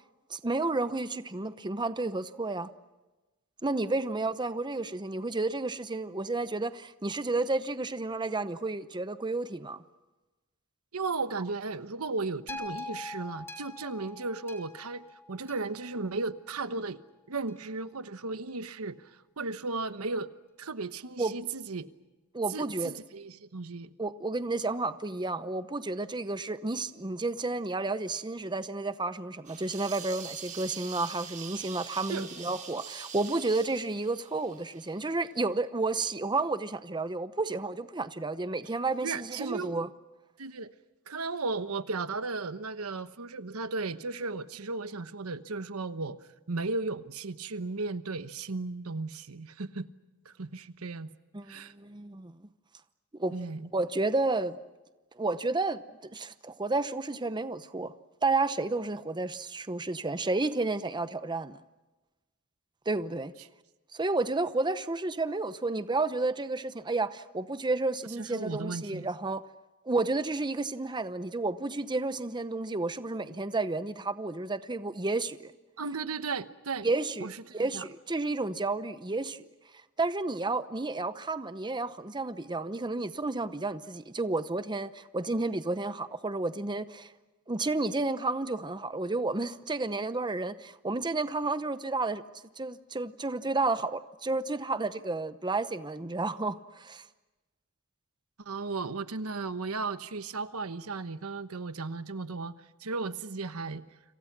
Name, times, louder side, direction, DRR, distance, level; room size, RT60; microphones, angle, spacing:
voice 1, 0.3-2.7 3.6-9.8 21.2-21.4 22.3-23.0 24.0-39.9 51.3-52.3 53.2-53.3 53.7-54.6 55.2-55.8 56.1-57.9 58.2-61.6 62.9-63.3 63.9-69.4 69.8-75.5 76.8-79.4 80.0-87.1 87.5-92.2 92.6-97.0, right 3 dB, 20° right, 12 dB, 0.8 m, -31 dB
voice 2, 10.9-17.0 17.3-20.3 20.6-21.9 22.5-23.9 32.1-32.3 39.0-39.8 40.4-40.7 41.1-46.2 46.5-49.9 50.2-51.1 51.5-51.7 53.3-53.7 68.2-69.0 75.8-76.9 77.2-77.8 98.4-102.5 102.8-103.8, right 3 dB, 90° right, 11 dB, 1.1 m, -35 dB
sound 1, 12.5-16.8 17.5-17.6, left 2 dB, 10° left, 3.1 m, -44 dB
sound 2, 29.5-35.3, right 7 dB, 40° right, 5.1 m, -44 dB
30.0 x 27.0 x 6.0 m, 1.1 s
head